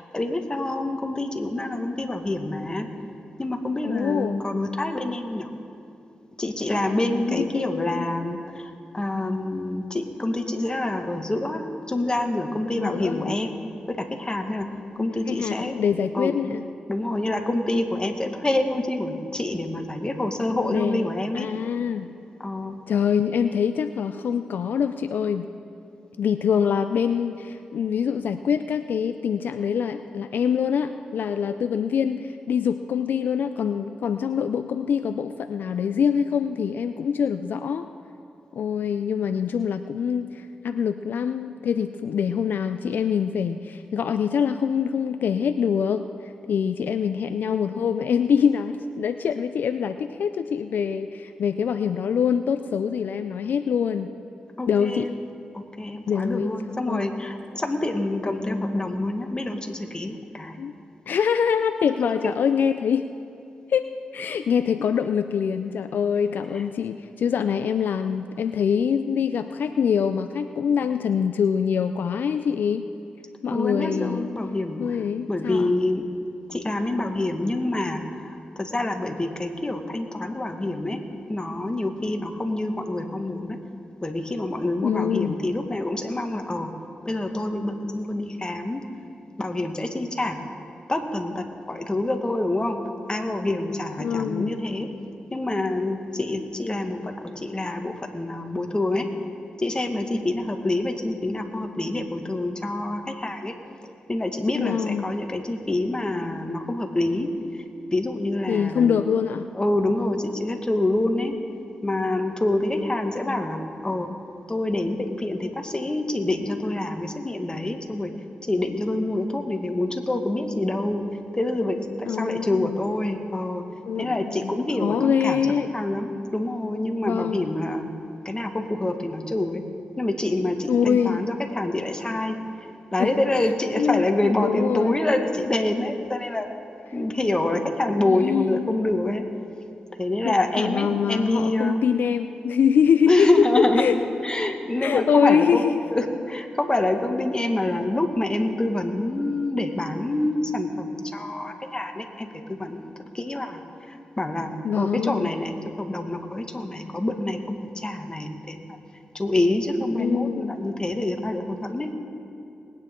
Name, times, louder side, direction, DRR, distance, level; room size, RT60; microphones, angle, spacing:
voice 1, 0.1-2.9 3.4-5.5 6.4-13.5 13.9-14.7 14.9-15.8 16.1-16.3 16.9-21.5 22.4-22.7 54.6-55.2 55.5-60.6 66.5-66.6 73.5-75.0 75.3-76.0 76.5-81.0 81.3-83.6 84.0-86.7 87.0-88.8 89.4-90.4 90.9-92.8 93.1-94.9 95.3-99.1 99.6-103.5 104.1-107.3 107.9-109.0 109.5-111.3 111.8-114.1 114.5-118.1 118.4-121.0 121.3-123.6 124.0-125.4 125.7-127.8 128.2-129.6 130.0-132.4 132.9-136.5 136.9-139.2 140.0-141.8 143.1-143.8 144.2-145.6 145.9-153.6 153.9-158.8 159.1-161.9, left 2 dB, 25° left, 4 dB, 1.7 m, -26 dB
voice 2, 3.8-4.4 7.3-8.1 12.8-13.3 15.0-16.7 20.5-21.1 21.3-22.2 22.9-25.5 26.2-37.9 38.5-46.0 46.5-54.1 54.7-55.1 56.1-57.3 60.6-60.7 61.1-63.1 63.7-63.8 64.1-72.8 73.4-74.3 74.8-75.7 84.8-85.4 94.0-94.5 104.6-105.1 108.5-109.5 122.1-122.7 123.9-124.5 124.8-125.7 127.0-127.4 130.7-131.3 133.0-133.5 133.8-135.0 138.1-138.8 140.2-143.3 143.8-144.0 144.8-145.8 154.6-155.3 159.9-160.5, left 7 dB, 75° left, 9 dB, 0.4 m, -24 dB
20.5 x 9.5 x 3.8 m, 2.7 s
supercardioid pair, 45°, 3 cm